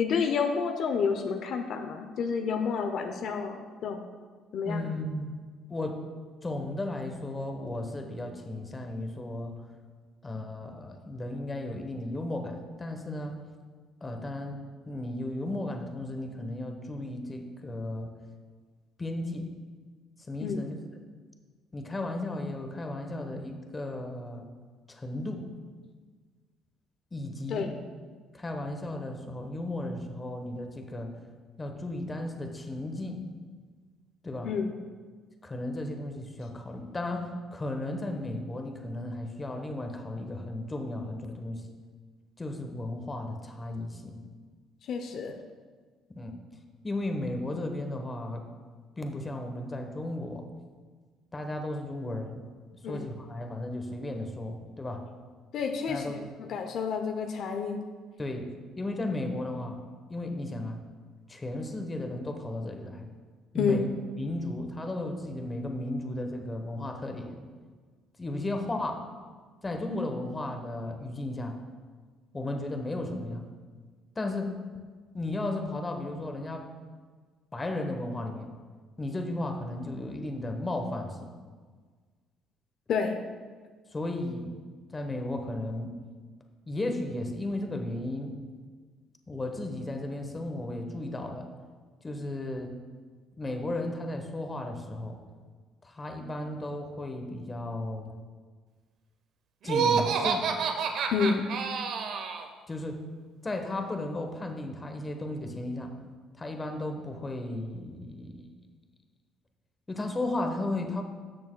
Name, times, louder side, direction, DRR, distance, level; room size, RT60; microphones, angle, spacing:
voice 1, 0.0-4.1 4.5-4.9 20.4-20.7 27.5-27.7 34.4-34.8 44.8-45.3 52.8-53.0 55.5-57.8 63.5-63.9 82.9-83.2 101.1-101.5, left 5 dB, 60° left, 5 dB, 0.6 m, -29 dB
voice 2, 4.6-5.4 5.7-6.0 6.4-9.6 10.2-13.4 14.0-14.6 14.8-18.1 19.0-19.5 20.3-20.7 21.7-24.5 24.9-25.5 27.1-27.7 28.3-31.1 31.6-33.3 34.2-34.5 35.4-41.6 42.4-44.2 46.2-46.3 46.8-48.5 49.0-50.5 51.3-52.4 52.9-55.0 55.9-56.2 58.2-58.5 58.8-59.8 60.1-60.8 61.3-63.0 63.5-63.9 64.2-67.4 68.2-69.0 69.6-71.6 72.3-73.5 74.2-74.5 75.1-76.7 77.5-78.5 79.0-81.3 83.9-84.5 84.9-85.9 86.7-88.4 89.3-91.5 92.0-92.7 93.4-95.2 95.8-98.1 99.6-100.5 102.7-103.0 103.4-105.9 106.4-108.5 109.9-111.0, left 1 dB, 20° left, 5 dB, 0.9 m, -34 dB
Laughter, 99.6-102.5, right 6 dB, 60° right, 0.7 m, -28 dB
12.5 x 6.9 x 2.2 m, 1.5 s
cardioid pair, 100°, 0 cm